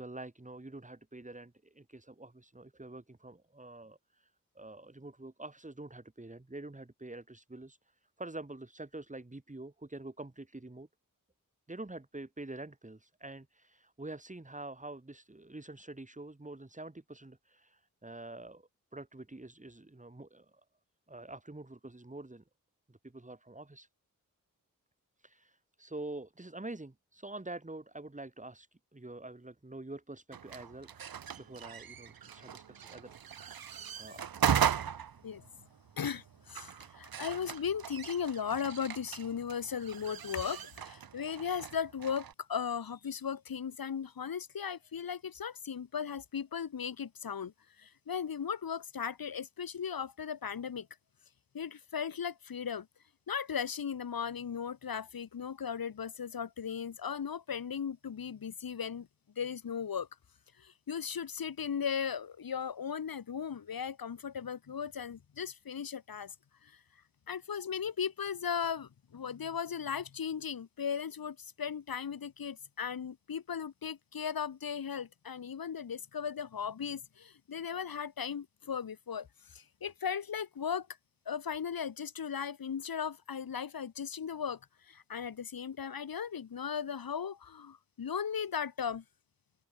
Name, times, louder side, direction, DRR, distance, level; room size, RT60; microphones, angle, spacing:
voice 1, 0.0-10.9 11.7-20.5 21.1-22.4 22.9-23.9 25.2-30.9 31.4-33.1 33.5-34.2, right 2 dB, 20° right, 5.5 m, -46 dB
sound 1, 30.3-42.3, right 8 dB, 90° right, 1.1 m, -37 dB
voice 2, 36.0-47.5 47.8-50.9 51.5-52.9 53.3-59.1 59.4-60.1 60.6-66.3 66.6-66.8 67.3-80.9 81.2-84.6 84.9-89.0, left 7 dB, 80° left, 1.6 m, -37 dB
open air
wide cardioid pair, 110°, 34 cm